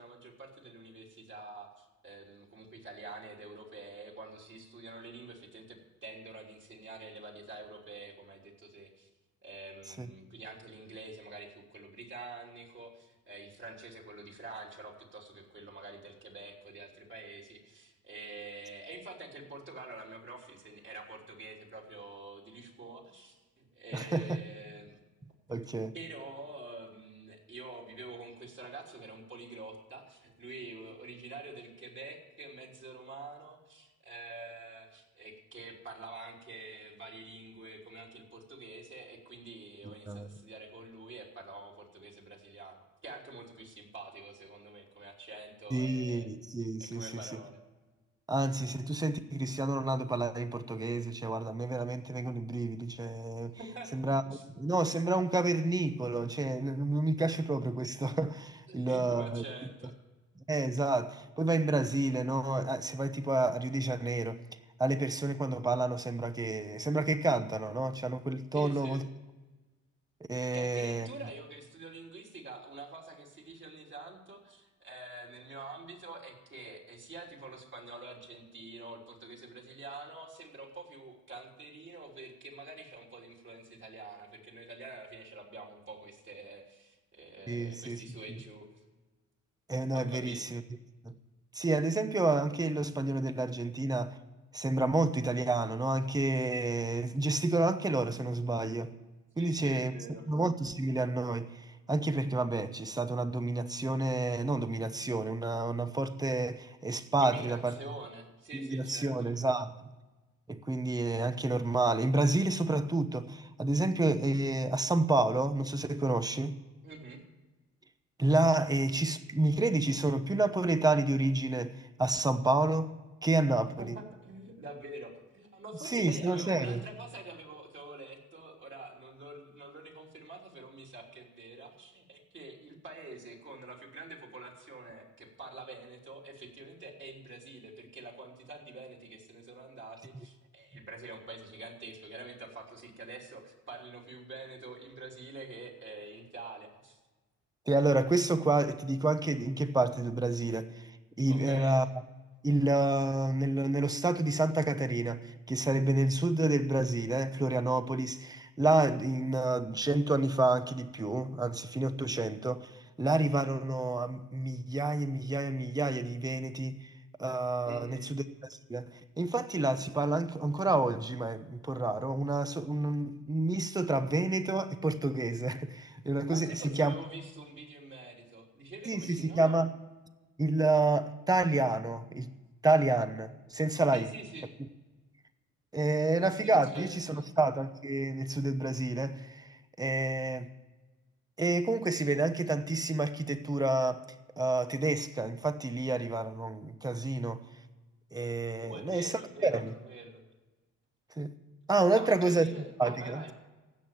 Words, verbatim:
La maggior parte delle università eh, comunque italiane ed europee, quando si studiano le lingue, effettivamente tendono ad insegnare le varietà europee, come hai detto te. Ehm, Sì. quindi anche l'inglese magari più quello britannico, eh, il francese quello di Francia, no? Piuttosto che quello magari del Quebec o di altri paesi. E, e infatti anche il Portogallo, la mia prof insegna- era portoghese proprio di Lisboa. E- Ok. Però ehm, io vivevo con questo ragazzo che era un poliglotta, lui originario del Quebec, mezzo romano, eh, e che parlava anche varie lingue come anche il portoghese, e quindi ho iniziato a Ok. studiare con lui e parlavamo portoghese brasiliano, che è anche molto più simpatico secondo me come accento Sì, e, sì, e sì, come sì, sì. parole. Anzi, se tu senti Cristiano Ronaldo parlare in portoghese, cioè, guarda, a me veramente vengono i brividi, cioè, sembra, no, sembra un cavernicolo, cioè, n- non mi piace proprio questo, Come il, accento. eh, esatto. Poi vai in Brasile, no? Eh, Se vai tipo a Rio de Janeiro, alle persone quando parlano sembra che, sembra che cantano, no? C'hanno quel Sì, tono molto... sì. E eh, addirittura io che studio linguistica, una cosa che si dice ogni tanto eh, nel mio ambito è che eh, sia tipo lo spagnolo argentino, il portoghese brasiliano, sembra un po' più canterino perché magari c'è un po' di influenza italiana, perché noi italiani alla fine ce l'abbiamo un po' queste, sì, eh, sì, questi sì, su e sì. giù. Eh, no, Ho è capito. verissimo. È verissimo. Sì, ad esempio anche lo spagnolo dell'Argentina sembra molto italiano, no? Anche... gesticolano anche loro, se non sbaglio. Sì, Quindi sì, è c'è vero. sembrano molto simili a noi, anche perché, vabbè, c'è stata una dominazione, non dominazione, una, una forte espatria da parte Immigrazione, sì, sì, certo. dell'immigrazione, esatto. E quindi è anche normale. In Brasile soprattutto, ad esempio eh, a San Paolo, non so se conosci. Mhm. Là, eh, ci s- mi credi ci sono più napoletani di origine a San Paolo che a Napoli? Davvero. Ah, ma forse Sì, sai, sono avevo serio. un'altra cosa che avevo, che avevo letto, ora non l'ho non l'ho riconfermata, però mi sa che è vera, è che il paese con la più grande popolazione che parla veneto effettivamente è il Brasile, perché la quantità di veneti che se ne sono andati, eh, il Brasile è un paese gigantesco, chiaramente ha fatto sì che adesso parlino più veneto in Brasile che eh, in Italia. E allora, questo qua, ti dico anche in che parte del Brasile. Il- Ok, era il, eh, nel- nello stato di Santa Catarina, che sarebbe nel sud del Brasile, eh, Florianopolis. Là, in eh, cento anni fa, anche di più, anzi fine ottocento, là arrivarono a migliaia e migliaia e migliaia di veneti, eh, nel sud mhm, del Brasile. E infatti là si parla anche- ancora oggi, ma è un po' raro, una so- un un misto tra veneto e portoghese. È una Ah, cosa, sai, si forse chiama, avevo visto un video in merito. Dicevi sì, come sì, si si chiama? chiama il uh, Taliano, il Talian, senza la Sì, sì, I. sì. È una figata, io ci sono Interessante. stato anche nel sud del Brasile, eh, e comunque si vede anche tantissima architettura uh, tedesca, infatti lì arrivarono un casino, Oh, e è no, è vero, stato è vero, è bello. vero. Sì. Ah, No, un'altra cosa perché... Vai, vai, simpatica. vai.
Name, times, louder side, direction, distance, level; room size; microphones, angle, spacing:
voice 1, 0.0-9.1 9.4-25.0 25.9-46.3 46.8-47.6 53.6-54.4 58.7-59.9 68.5-69.0 70.5-88.7 89.9-90.6 99.4-100.3 107.2-109.3 116.8-117.2 123.8-147.0 151.3-151.8 167.6-168.1 176.3-179.5 183.9-184.6 186.2-187.3 198.6-200.2 201.9-203.3, right 3 dB, 40° right, 3.4 m, -47 dB
voice 2, 23.9-24.4 25.5-25.9 39.9-40.3 45.7-47.3 48.3-53.5 53.9-54.2 54.6-59.4 60.5-64.4 64.8-69.0 70.3-71.1 87.5-88.0 88.3-88.4 89.7-90.6 91.0-91.1 91.5-94.2 94.5-98.9 99.4-100.0 100.3-107.8 108.5-109.7 110.5-116.6 118.2-124.0 125.8-126.8 147.7-151.9 152.4-166.9 167.2-168.2 168.5-176.9 178.9-179.7 180.4-182.4 182.6-184.1 184.6-184.7 185.7-190.5 191.4-194.0 194.4-197.4 198.1-199.1 199.4-199.7 201.2-201.3 201.7-202.5 202.8-203.3, right 2 dB, 15° right, 0.9 m, -29 dB
16.0 x 6.2 x 9.1 m
cardioid pair, 90°, 30 cm